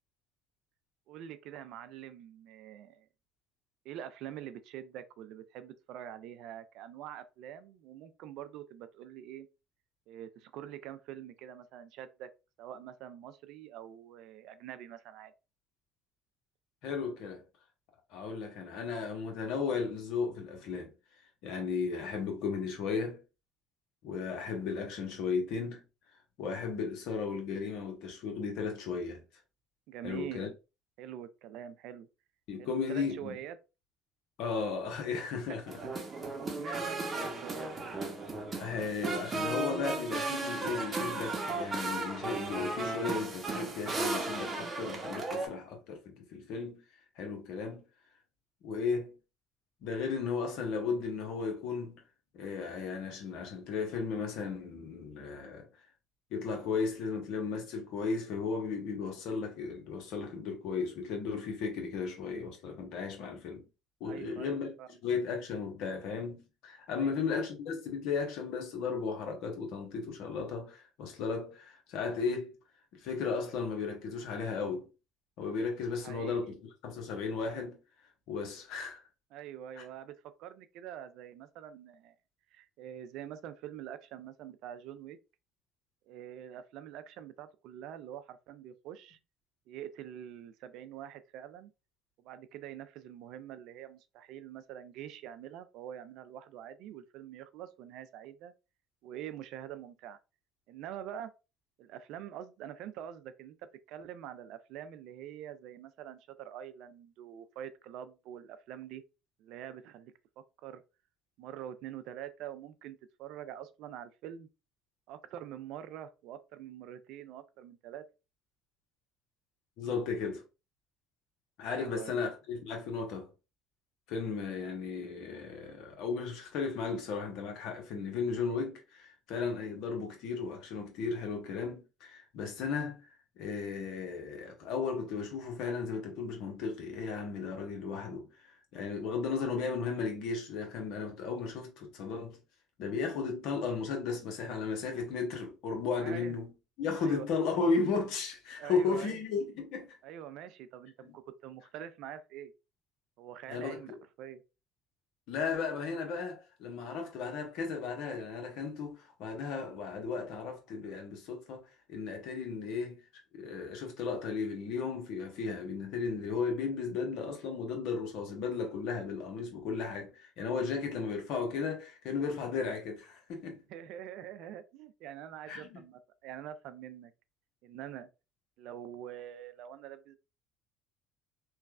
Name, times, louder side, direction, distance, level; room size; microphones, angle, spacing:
voice 1, 1.1-3.1 3.8-9.5 10.1-12.3 12.6-15.3 29.9-30.5 31.0-32.1 32.6-33.6 35.8-35.9 36.5-38.0 64.0-64.4 64.8-64.9 66.9-67.2 76.0-76.5 79.3-82.2 82.5-85.2 86.1-89.2 89.7-91.7 92.2-98.5 99.0-100.2 100.7-101.3 101.8-103.6 103.9-109.0 109.4-110.1 110.6-110.8 111.4-114.5 115.1-118.0 121.6-122.3 146.0-146.4 147.0-147.3 148.6-149.2 150.0-152.5 153.2-153.9 154.2-154.4 173.7-177.1 177.6-178.1 178.6-180.2, right 10 dB, 70° right, 0.3 m, -45 dB
voice 2, 16.8-17.4 18.1-20.9 21.4-23.2 24.0-25.8 26.4-29.2 30.0-30.5 32.5-33.4 34.4-35.8 38.6-46.8 47.2-47.8 48.6-49.1 49.8-52.0 52.3-55.7 56.3-63.7 64.0-64.7 65.0-72.5 72.9-74.9 75.4-77.8 78.3-79.0 79.8-79.9 119.8-120.4 121.6-123.3 124.1-133.0 133.4-142.4 142.8-146.5 146.8-150.0 151.0-151.2 153.5-154.0 155.3-163.0 163.3-173.6 175.5-175.8, left 5 dB, 70° left, 1.0 m, -35 dB
sound 1, 35.7-45.5, right 2 dB, 30° right, 0.8 m, -35 dB
3.0 x 2.3 x 2.3 m
supercardioid pair, 80°, 0 cm